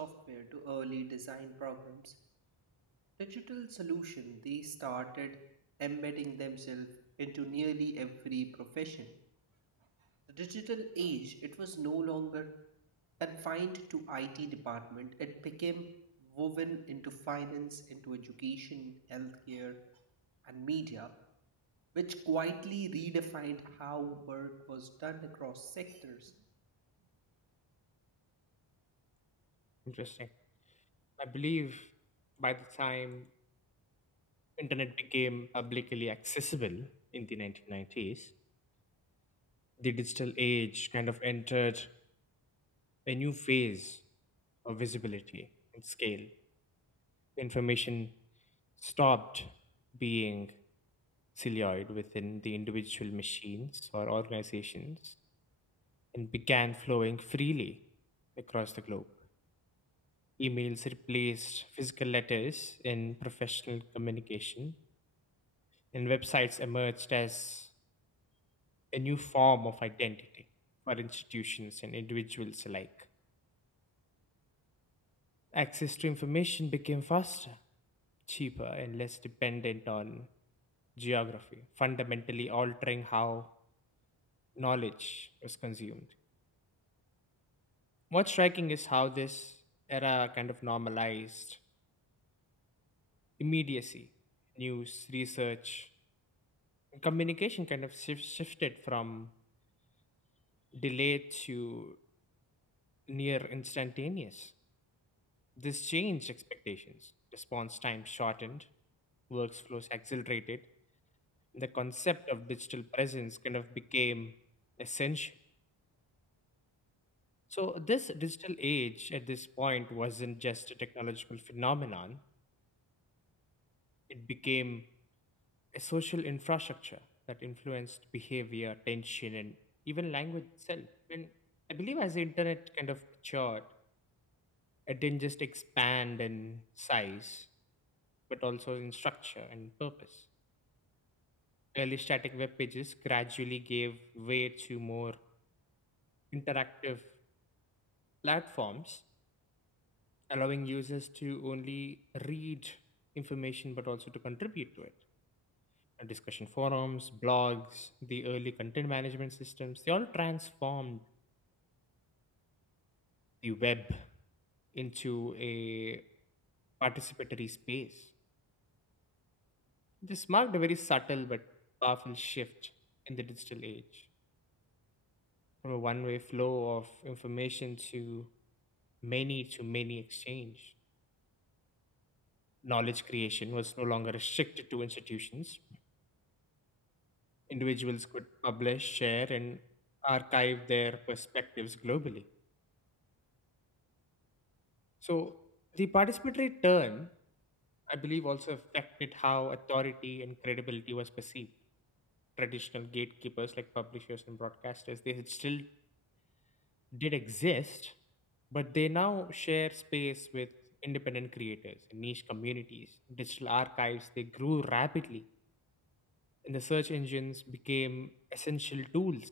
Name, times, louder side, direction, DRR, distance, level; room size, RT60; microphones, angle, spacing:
voice 1, 0.0-2.1 3.2-5.4 5.8-6.9 7.2-8.5 8.8-9.1 10.3-12.5 13.2-15.8 16.2-19.7 20.4-21.1 21.9-26.3, right 6 dB, 75° right, 7 dB, 3.6 m, -39 dB
voice 2, 29.9-30.3 31.2-31.9 32.4-33.3 34.6-38.3 39.8-41.9 43.1-44.0 44.6-45.5 45.7-46.3 47.4-48.1 48.8-49.5 50.0-50.5 51.4-55.1 56.1-57.8 58.5-59.0 60.4-64.7 65.9-67.7 68.9-70.4 70.9-72.9 75.5-77.6 78.3-80.3 81.0-83.5 84.6-86.1 88.1-89.6 89.9-91.6 93.4-94.1 94.6-95.9 97.0-99.3 100.7-102.0 103.1-104.5 105.6-106.4 106.7-108.7 109.3-110.6 111.5-114.3 114.8-115.3 117.5-122.2 124.1-124.8 125.7-127.0 127.3-129.5 129.9-131.3 131.7-133.6 134.9-137.5 138.3-140.2 141.7-145.2 146.3-147.0 148.2-149.0 150.3-152.8 153.2-154.9 156.0-161.0 163.4-164.1 164.7-166.0 166.8-168.1 170.0-171.4 171.8-172.7 173.1-174.0 175.6-178.3 179.0-180.7 182.6-185.6 187.5-189.6 190.0-192.2 195.0-195.3 195.7-197.1 197.9-201.5 202.4-205.7 206.9-207.9 208.5-210.5 210.8-215.2 216.4-219.3, left 2 dB, 15° left, 16 dB, 1.1 m, -35 dB
29.0 x 23.0 x 7.7 m, 0.71 s
wide cardioid pair, 100°, 49 cm